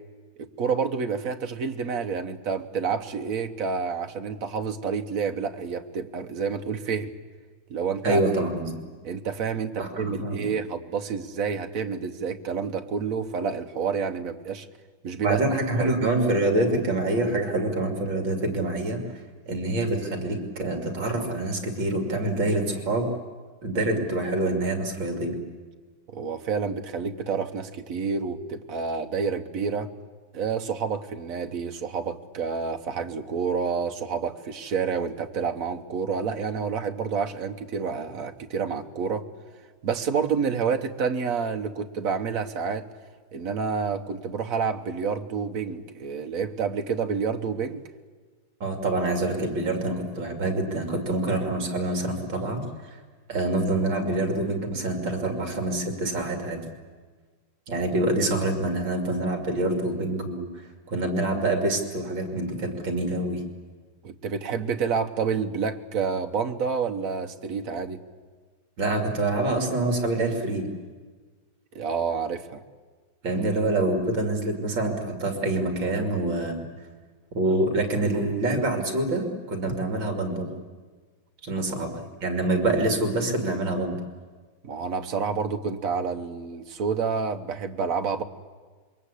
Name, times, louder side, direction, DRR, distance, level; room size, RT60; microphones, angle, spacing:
voice 1, 0.4-7.1 7.7-8.2 9.0-14.7 15.0-15.4 15.8-15.9 26.1-29.9 30.3-39.2 39.8-42.9 43.3-47.8 64.0-68.0 71.7-72.6 84.6-88.2, right 6 dB, 45° right, 6 dB, 1.4 m, -29 dB
voice 2, 8.0-8.7 9.8-10.5 15.2-19.0 19.5-23.1 23.6-25.4 48.6-53.0 53.3-56.6 57.7-60.5 60.9-63.4 68.8-70.7 73.2-76.6 77.3-80.5 81.4-84.0, right 2 dB, 65° right, 4 dB, 3.4 m, -26 dB
26.5 x 22.5 x 8.4 m, 1.5 s
omnidirectional pair, 2.3 m